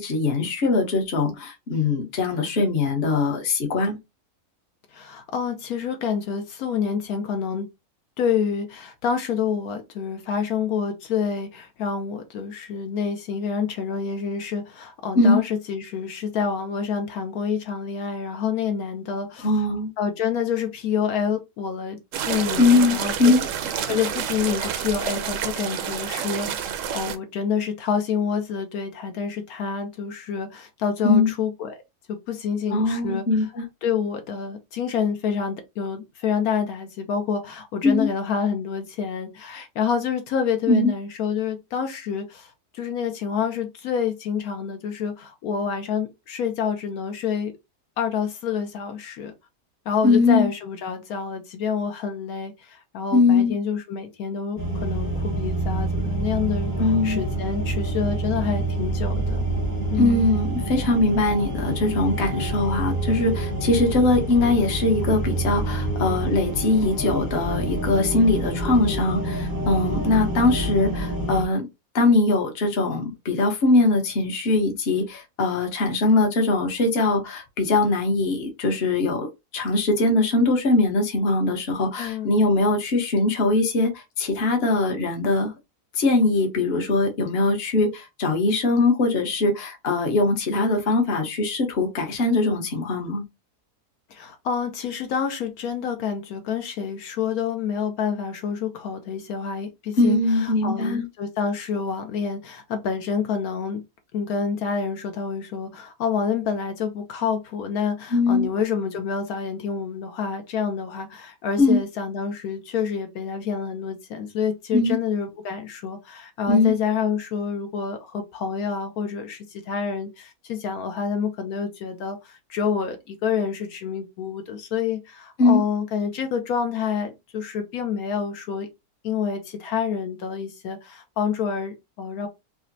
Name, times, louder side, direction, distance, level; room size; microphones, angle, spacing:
voice 1, 0.0-4.0 15.1-15.4 19.4-19.9 22.6-23.4 31.0-31.3 32.7-33.7 37.8-38.1 40.7-40.9 50.0-50.5 53.1-53.5 56.8-57.2 60.0-71.6 71.9-79.3 79.5-85.5 85.9-93.2 100.0-101.1 108.1-108.5 111.6-111.8 114.7-115.0 116.5-116.7 125.4-125.6, left 2 dB, 45° left, 1.0 m, -21 dB
voice 2, 4.9-7.7 8.2-19.5 20.0-22.0 22.2-23.3 23.9-31.7 32.1-33.5 33.8-47.5 48.0-49.3 49.9-56.7 57.0-59.5 59.9-60.3 82.0-82.4 94.1-103.8 104.1-128.7 129.0-132.3, left 6 dB, 80° left, 1.1 m, -28 dB
sound 1, 22.1-27.2, right 8 dB, 65° right, 0.8 m, -29 dB
sound 2, 54.6-71.5, right 1 dB, 20° left, 0.6 m, -27 dB
5.0 x 2.1 x 2.6 m
omnidirectional pair, 1.6 m